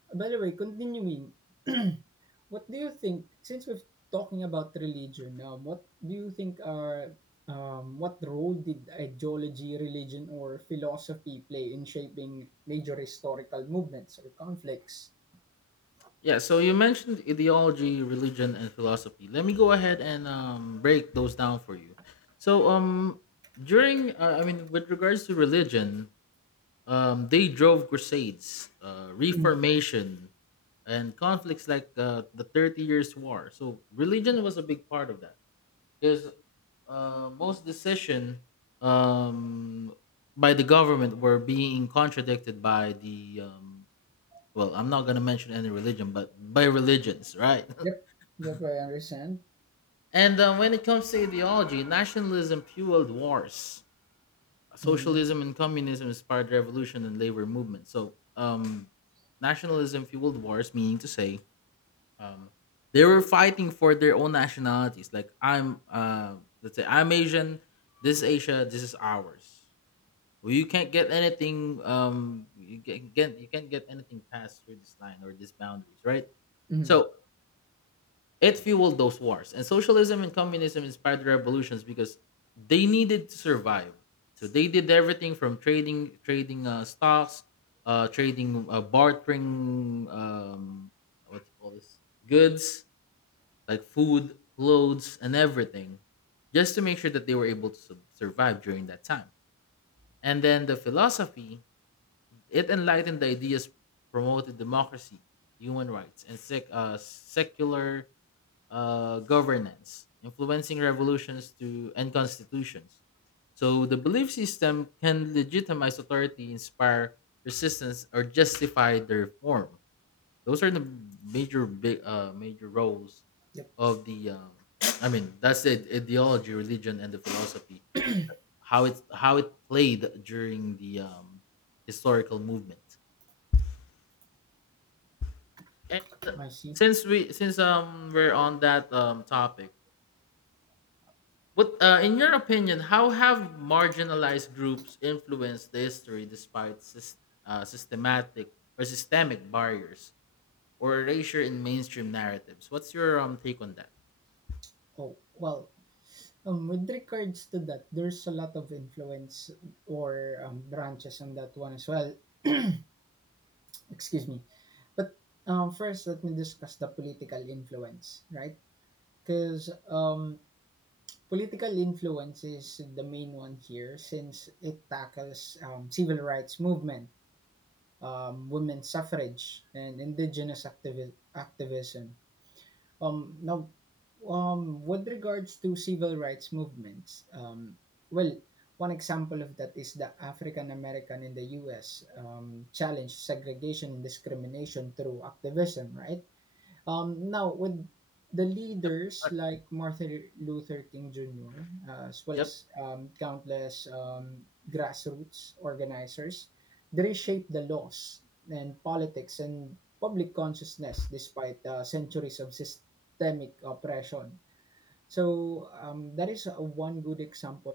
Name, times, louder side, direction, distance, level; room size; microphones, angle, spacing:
voice 1, 0.1-1.3 1.7-2.0 2.5-3.8 4.1-7.2 7.5-15.1 16.0-16.1 29.3-29.6 34.3-34.4 44.3-44.4 47.8-48.0 48.4-49.4 54.8-55.4 76.7-77.0 123.5-123.7 127.9-128.3 136.2-136.8 155.0-155.7 156.1-162.2 162.4-162.8 163.9-165.1 165.5-168.6 169.3-170.4 171.1-177.1 178.0-182.1 182.6-182.7 183.0-183.7 184.2-187.8 188.1-188.4 188.8-196.2 196.6-197.9 198.3-206.5 206.9-208.2 208.5-209.8 210.0-212.8 213.2-214.4 215.1-217.7, right 2 dB, 15° right, 0.5 m, -35 dB
voice 2, 16.2-21.9 22.4-23.2 23.6-26.1 26.9-30.3 30.9-35.3 36.0-36.3 36.9-38.4 38.8-39.9 40.4-43.8 44.6-47.9 50.1-53.8 54.9-58.1 58.4-58.9 59.4-61.4 62.2-62.5 62.9-66.4 66.8-67.6 68.0-69.3 70.4-76.2 76.9-77.1 78.4-82.1 82.6-83.9 84.4-87.4 87.9-90.9 91.3-91.8 92.3-92.8 93.7-96.0 96.5-99.2 100.2-101.6 102.5-103.7 104.1-105.0 105.6-108.0 108.7-110.0 110.4-112.8 113.6-117.1 117.5-119.7 120.5-123.1 123.8-124.5 124.8-127.8 128.7-131.4 131.9-132.7 133.5-133.6 135.9-136.4 136.8-139.7 141.6-146.8 147.0-147.1 147.5-148.4 148.8-149.9 150.8-152.4 152.7-153.9 202.4-202.5, left 6 dB, 65° left, 0.4 m, -26 dB
sound 1, 51.1-53.8, left 1 dB, 10° left, 1.7 m, -50 dB
9.7 x 3.5 x 2.9 m
head